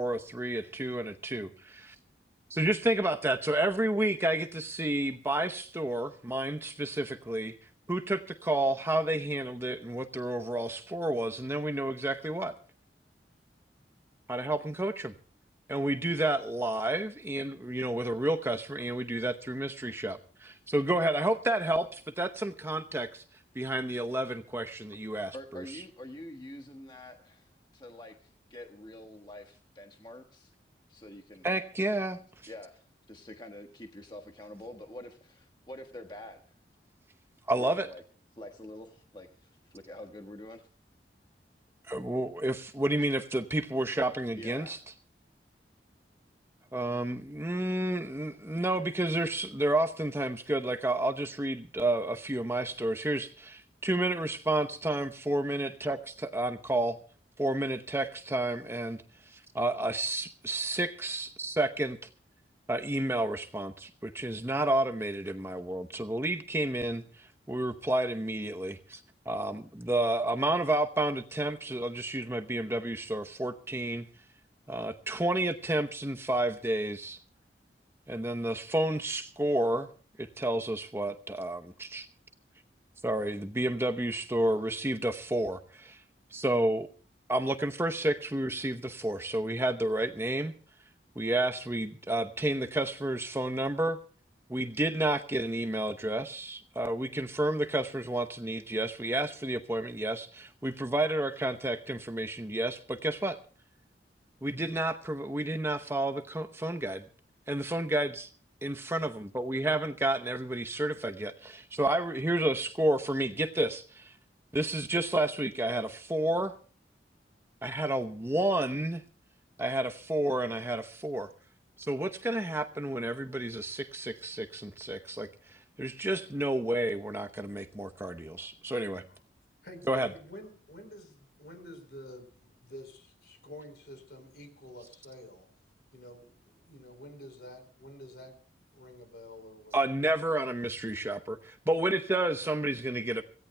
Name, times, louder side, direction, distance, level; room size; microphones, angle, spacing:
voice 1, 0.0-1.9 2.5-7.6 7.9-12.5 14.3-15.1 15.7-23.2 23.5-25.8 31.4-32.2 37.5-37.9 41.9-44.8 46.7-57.0 57.4-62.0 62.7-69.0 69.3-74.1 74.7-77.2 78.1-79.9 80.2-82.1 83.0-86.0 86.3-86.9 87.3-90.5 91.2-94.0 94.5-103.4 104.4-107.0 107.5-108.3 108.6-114.1 114.5-116.5 117.6-119.0 119.6-121.3 121.8-129.0 129.9-130.1 139.7-143.2, right 1 dB, 15° right, 0.8 m, -30 dB
voice 2, 25.3-27.5 27.7-28.1 28.5-30.5 30.9-31.5 32.5-36.4 37.6-38.0 38.4-39.3 39.7-40.6 44.4-44.8, left 1 dB, 25° left, 1.4 m, -46 dB
voice 3, 128.8-129.2 129.6-135.5 135.9-138.3 138.7-139.9, equal, 65° left, 4.3 m, -49 dB
25.0 x 17.0 x 2.3 m
head